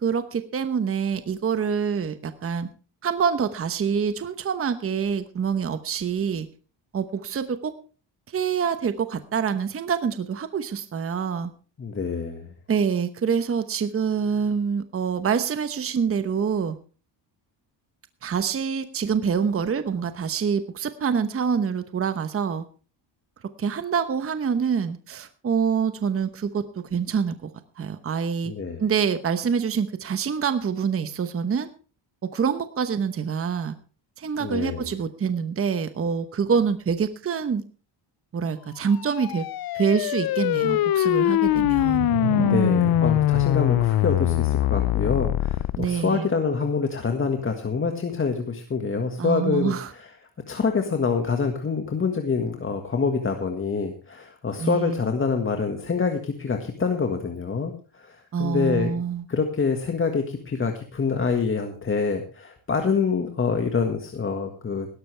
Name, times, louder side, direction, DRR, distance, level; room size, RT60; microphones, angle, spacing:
voice 1, 0.0-2.7 3.0-6.5 6.9-7.7 8.3-11.5 12.7-16.8 18.2-22.6 23.6-28.5 28.8-31.7 32.2-33.7 34.2-37.6 38.3-39.4 39.7-42.1 45.7-46.3 49.2-49.9 54.6-55.0 58.3-59.2, right 6 dB, 30° right, 10 dB, 1.0 m, -26 dB
voice 2, 11.8-12.5 28.4-28.8 34.4-34.8 42.3-50.1 50.5-58.9 59.3-64.9, left 5 dB, 25° left, 4 dB, 1.7 m, -26 dB
Moog Theremin Sweep, 38.9-45.9, left 14 dB, 55° left, 0.5 m, -22 dB
sound 1, 41.3-45.1, right 14 dB, 60° right, 0.7 m, -32 dB
17.5 x 13.0 x 3.4 m, 0.36 s
cardioid pair, 135°, 46 cm